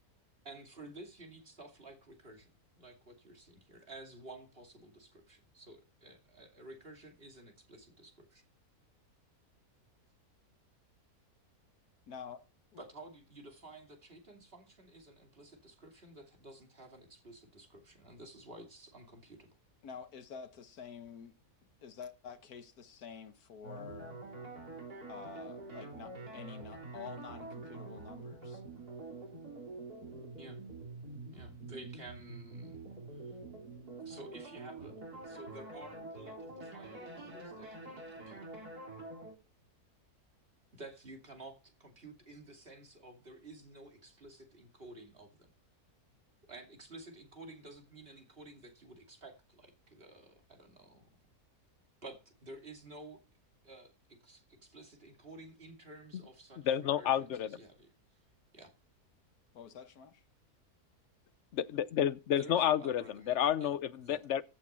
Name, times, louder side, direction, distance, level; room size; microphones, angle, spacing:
voice 1, 0.4-8.4 12.8-19.5 30.3-30.6 31.3-33.4 34.0-38.5 40.7-45.5 46.5-51.1 52.0-53.2 53.6-58.2 58.5-58.7 62.3-63.8 64.0-64.2, right 2 dB, 40° right, 2.7 m, -52 dB
voice 2, 12.1-12.4 12.7-12.8 19.8-21.3 21.8-24.1 25.1-28.6 59.5-60.2, left 7 dB, 80° left, 1.7 m, -48 dB
sound 1, 23.6-39.3, right 3 dB, 85° right, 4.4 m, -46 dB
voice 3, 56.6-57.5 61.5-64.4, left 10 dB, 60° left, 0.9 m, -30 dB
15.0 x 8.5 x 4.3 m
omnidirectional pair, 1.6 m